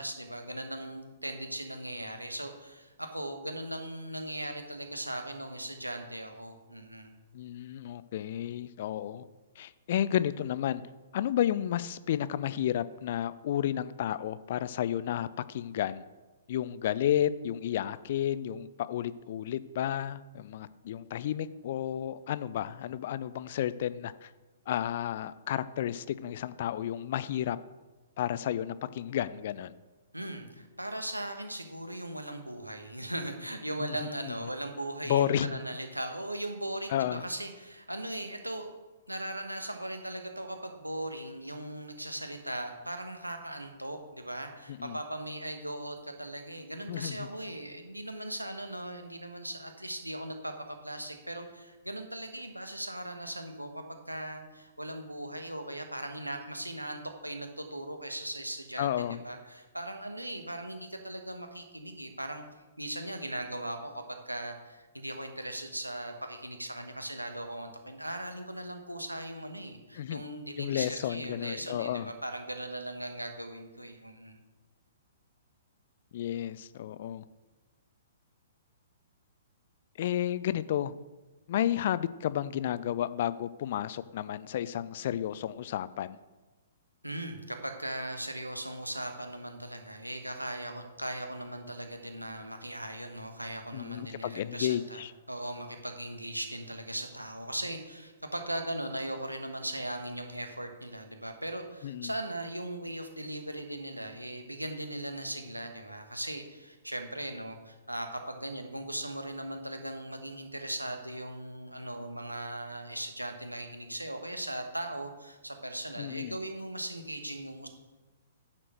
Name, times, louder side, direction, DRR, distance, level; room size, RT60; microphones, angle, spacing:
voice 1, 0.0-7.1 30.1-38.7 39.1-62.4 62.8-74.4 87.0-95.0 95.3-117.7, right 1 dB, 85° right, 5 dB, 1.2 m, -38 dB
voice 2, 7.3-9.2 9.6-10.8 11.1-16.0 16.5-24.3 24.7-27.6 28.2-29.7 33.8-34.0 34.3-34.4 35.1-35.6 36.9-37.2 44.7-45.0 46.9-47.3 58.8-59.2 70.0-70.2 70.6-72.1 76.1-77.2 80.0-80.9 81.5-86.2 93.7-95.1 101.8-102.1 116.0-116.4, left 11 dB, 45° left, 15 dB, 0.4 m, -32 dB
10.0 x 4.4 x 6.5 m, 1.2 s
figure-of-eight pair, 115°, 0 cm